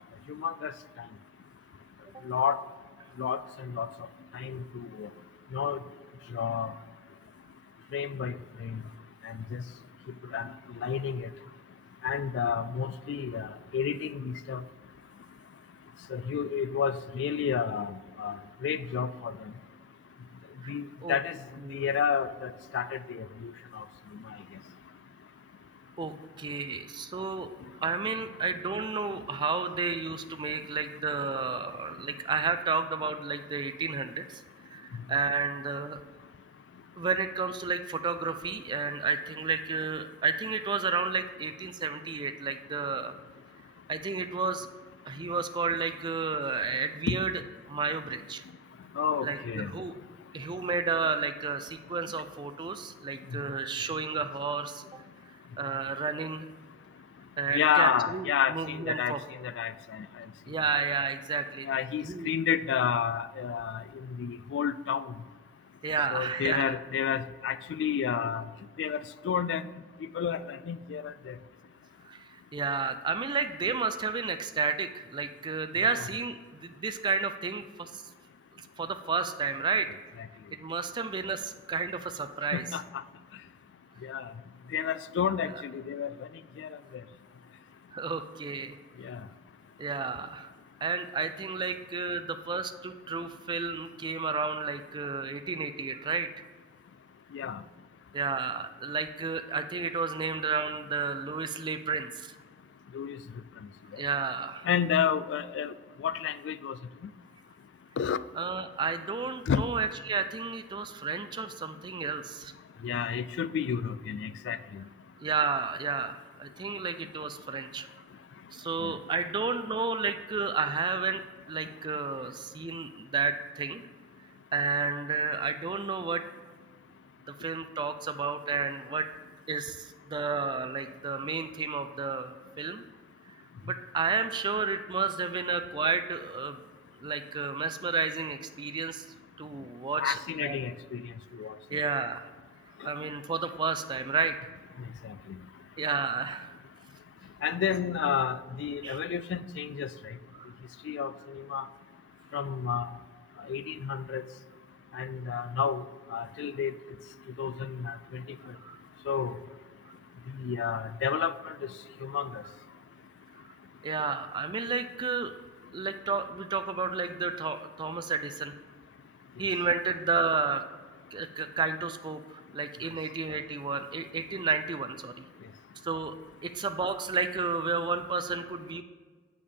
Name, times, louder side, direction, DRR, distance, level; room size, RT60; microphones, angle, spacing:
voice 1, 0.3-0.7 2.2-2.6 3.2-3.9 4.3-5.1 5.5-5.8 6.3-6.7 7.9-8.8 9.2-9.6 10.3-10.5 10.8-11.3 12.0-14.6 16.1-19.5 20.7-21.4 21.7-23.8 47.1-47.2 49.0-49.7 53.3-53.4 57.5-60.1 61.6-65.1 66.1-68.5 68.8-69.7 70.1-71.4 75.8-76.0 82.5-83.0 84.0-84.3 84.7-86.1 86.6-86.7 89.0-89.2 97.3-97.6 102.9-103.2 103.9-104.0 104.6-105.7 106.0-106.8 108.0-108.2 109.5-109.6 112.8-114.9 118.8-119.0 140.0-141.0 141.4-141.6 142.8-142.9 145.0-145.4 147.4-150.2 150.8-151.6 152.3-152.9 153.5-154.2 154.9-155.8 156.1-156.7 157.4-158.2 159.1-159.4 160.3-161.6 162.0-162.4, left 7 dB, 90° left, 15 dB, 0.3 m, -31 dB
voice 2, 26.0-27.5 27.8-34.4 34.7-36.0 37.0-43.1 43.9-44.7 45.1-47.3 47.7-48.4 49.2-49.9 50.3-55.0 55.6-56.5 57.4-59.2 60.5-61.7 62.0-62.3 65.8-66.8 72.0-78.0 78.8-79.9 80.6-82.6 87.9-88.8 89.8-90.5 90.8-96.3 98.1-102.4 104.0-104.7 108.4-112.5 115.2-117.9 118.5-121.2 121.5-123.9 124.5-126.2 127.3-129.1 129.5-132.8 133.3-133.4 133.6-136.6 137.0-139.1 139.4-140.6 141.7-142.3 142.8-144.5 145.8-146.5 148.8-149.0 150.3-150.5 158.6-158.8 159.9-160.0 163.8-165.4 165.7-168.5 169.4-170.6 171.1-175.3 175.8-176.1 176.4-178.8, right 4 dB, 25° right, 10 dB, 0.3 m, -31 dB
8.7 x 3.4 x 5.1 m, 1.5 s
head